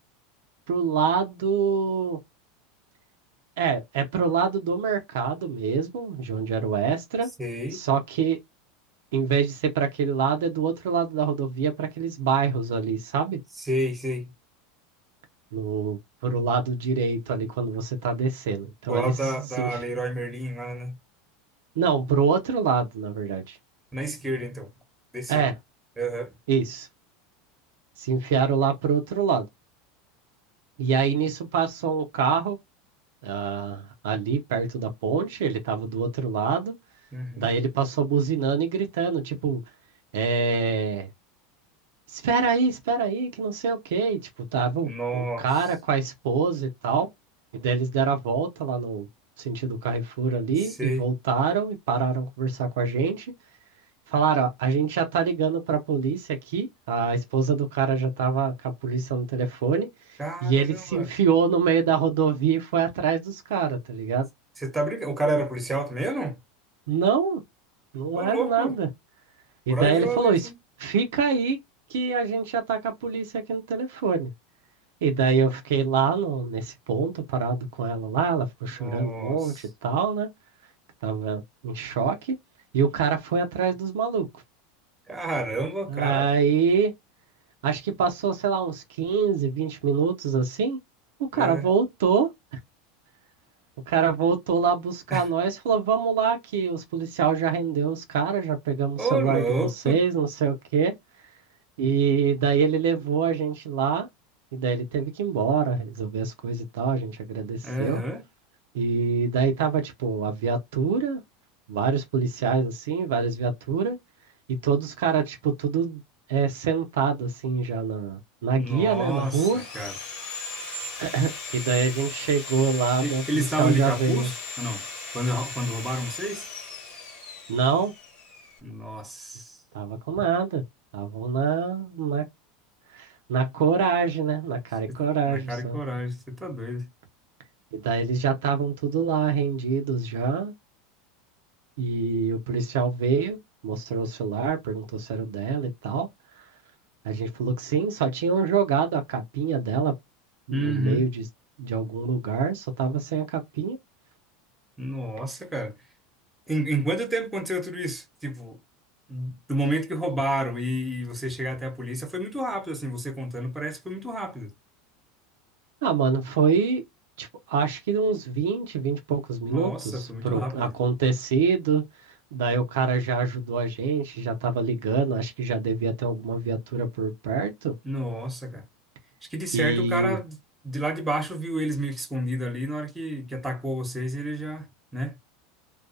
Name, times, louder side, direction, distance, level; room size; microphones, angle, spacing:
voice 1, 0.7-2.2 3.6-7.3 7.7-8.4 9.1-13.4 15.5-19.1 19.6-19.8 21.8-23.6 25.3-25.5 26.5-26.9 28.0-29.5 30.8-32.6 33.2-36.7 37.4-39.6 40.1-41.1 42.1-44.2 44.5-47.1 47.5-49.1 49.4-53.3 54.1-59.9 60.4-64.3 66.9-67.4 67.9-68.9 69.7-70.5 70.8-71.6 71.9-74.3 75.0-79.5 79.8-80.3 81.0-82.4 82.7-84.3 85.9-86.9 87.6-90.8 91.2-92.3 93.9-100.9 101.8-104.1 104.5-108.0 108.7-111.2 111.7-114.0 114.5-116.0 116.3-119.6 121.0-124.3 127.5-127.9 129.7-130.6 130.9-132.2 132.9-135.8 137.7-140.5 141.8-143.4 143.6-146.1 147.0-149.9 150.5-151.2 151.6-153.8 165.8-166.8 167.2-171.8 172.3-177.7 179.5-180.2, right 6 dB, 80° right, 0.5 m, -25 dB
voice 2, 7.4-7.8 13.6-14.3 18.9-21.0 23.9-24.7 25.1-25.5 26.0-26.3 37.1-37.5 44.8-45.5 50.6-51.0 60.2-61.1 64.6-66.4 68.2-68.7 69.7-70.5 78.8-79.5 85.1-86.3 91.3-91.7 95.1-95.3 99.0-100.0 107.6-108.2 118.5-119.9 123.0-124.8 125.1-126.5 128.6-129.6 130.2-130.3 135.3-136.9 150.5-151.1 154.8-155.7 156.5-158.6 159.1-164.5 169.5-170.7 177.8-178.6 179.3-180.4 180.6-184.7 184.9-185.2, right 1 dB, 10° right, 0.9 m, -30 dB
Sawing, 118.7-128.6, left 3 dB, 75° left, 1.2 m, -38 dB
2.3 x 2.2 x 2.5 m
hypercardioid pair, 105°, 0 cm